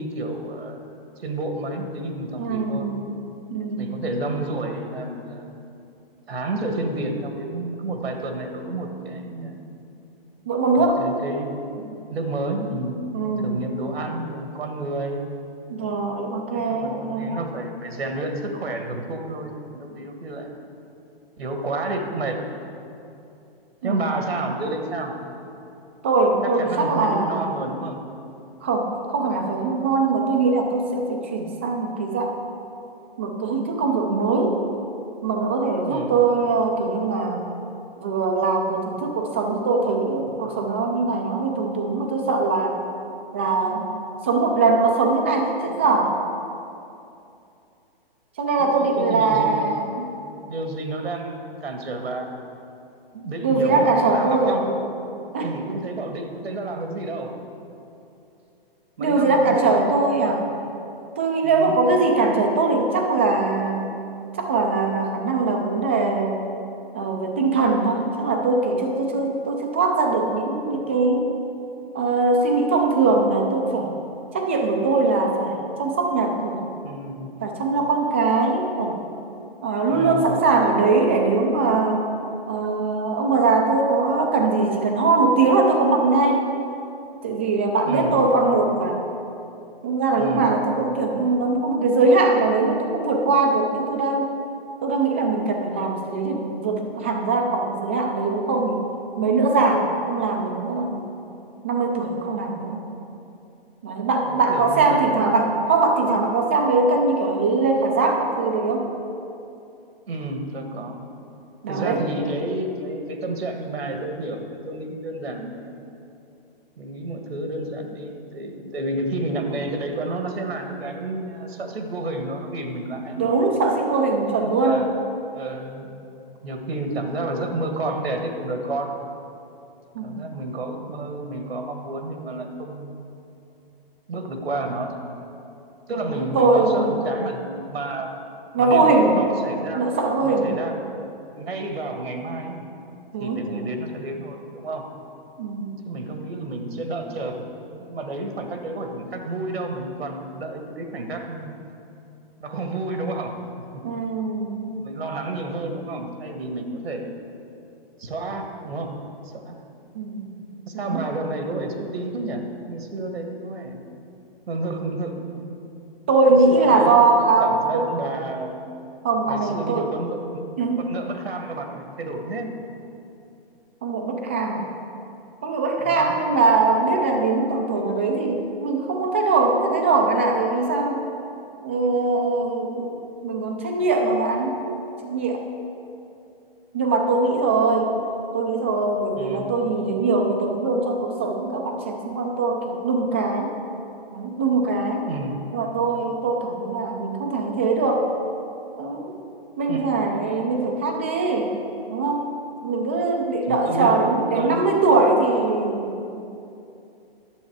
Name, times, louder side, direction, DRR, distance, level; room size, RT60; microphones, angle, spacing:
voice 1, 0.0-2.9 3.8-5.6 6.3-9.8 10.8-13.0 13.4-15.2 16.5-20.5 21.4-22.4 23.8-25.1 26.4-28.1 35.9-36.1 48.6-49.7 50.5-52.4 53.1-54.8 55.4-57.3 59.0-59.9 61.4-61.8 76.8-77.3 79.9-80.4 87.8-88.3 90.2-90.6 104.3-105.0 110.1-111.0 111.7-115.8 116.8-123.2 124.3-125.0 125.3-125.9 126.4-129.2 130.0-133.0 134.1-135.2 135.9-138.1 138.6-139.8 140.2-140.8 141.3-142.6 143.2-144.8 145.8-151.6 152.4-153.3 153.7-153.8 154.8-157.1 158.0-158.9 159.4-159.6 160.6-163.9 164.5-165.4 166.5-168.6 169.2-170.4 170.8-172.5 175.8-176.2 189.2-189.7 195.1-195.5 199.7-200.2 203.5-203.9 204.3-204.8, right 2 dB, 90° right, 4 dB, 1.5 m, -30 dB
voice 2, 2.4-3.0 3.5-4.1 10.5-11.0 13.1-13.6 15.7-17.4 23.8-24.0 26.0-27.4 28.6-32.3 33.2-34.6 35.2-37.5 38.0-42.7 43.3-43.9 44.2-46.2 48.4-50.1 53.4-54.6 55.3-55.5 59.0-60.5 61.2-63.9 64.4-66.5 66.9-71.3 71.9-73.9 74.3-76.7 77.4-79.0 79.6-82.0 82.5-86.5 87.2-89.0 89.8-94.3 94.8-98.9 99.2-101.0 101.6-102.8 103.8-108.9 111.6-112.0 123.2-124.9 129.9-130.3 136.2-137.1 138.5-139.2 139.8-140.6 143.1-143.8 145.4-145.8 153.8-154.8 159.9-160.4 160.7-161.0 166.1-167.9 169.0-170.0 170.6-170.8 173.8-174.7 175.4-181.1 181.6-183.0 183.2-184.5 185.0-185.5 186.7-188.0 188.3-193.5 194.1-195.1 195.5-198.1 198.8-199.2 199.6-201.6 201.9-202.3 202.6-206.2, right 3 dB, 15° right, 2 dB, 0.3 m, -21 dB
11.0 x 7.2 x 4.7 m, 2.7 s
hypercardioid pair, 150°, 30 cm